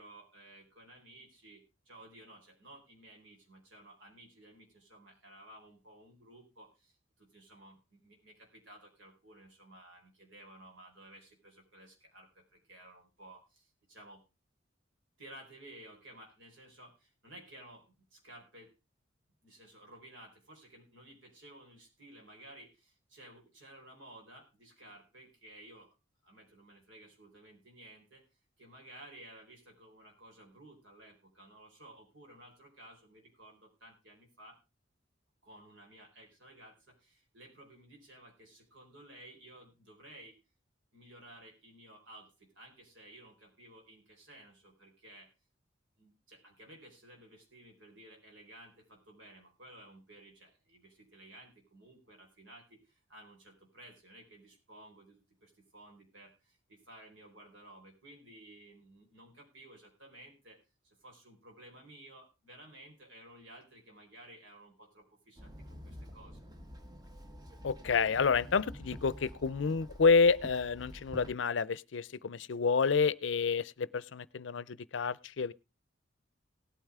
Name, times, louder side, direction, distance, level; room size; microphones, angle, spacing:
voice 1, 0.0-14.2 15.2-18.7 19.4-25.9 26.2-28.2 28.6-34.6 35.4-40.4 40.9-45.3 46.0-66.4, right 1 dB, 80° right, 4.7 m, -55 dB
Walk footsteps / Chatter / Hiss, 65.4-71.3, equal, 20° right, 1.2 m, -48 dB
voice 2, 67.6-75.5, left 5 dB, 75° left, 0.5 m, -29 dB
18.0 x 8.9 x 3.6 m
head